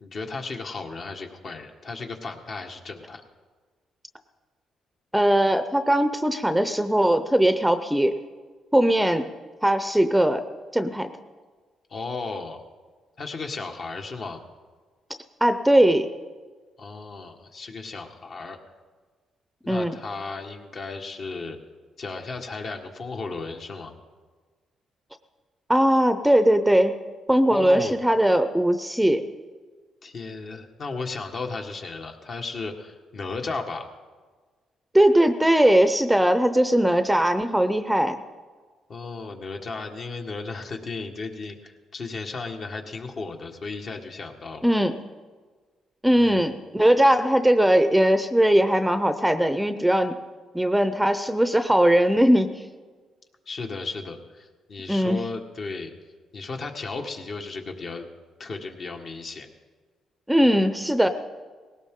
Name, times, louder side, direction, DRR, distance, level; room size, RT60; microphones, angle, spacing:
voice 1, 0.0-3.2 11.9-12.6 13.2-14.4 16.8-18.6 19.6-21.6 22.0-23.9 27.5-28.0 30.0-33.9 38.9-44.6 46.2-46.4 53.5-55.9 56.3-58.0 58.4-59.5, left 3 dB, 50° left, 3 dB, 1.6 m, -35 dB
voice 2, 5.1-8.1 8.7-9.2 9.6-10.4 10.7-11.1 15.4-16.1 19.7-19.9 25.7-26.9 27.3-29.2 34.9-38.2 44.6-44.9 46.0-50.1 50.5-52.5 54.9-55.2 60.3-61.1, right 1 dB, 5° right, 10 dB, 0.7 m, -20 dB
19.0 x 17.5 x 3.8 m, 1.4 s
cardioid pair, 90°, 0 cm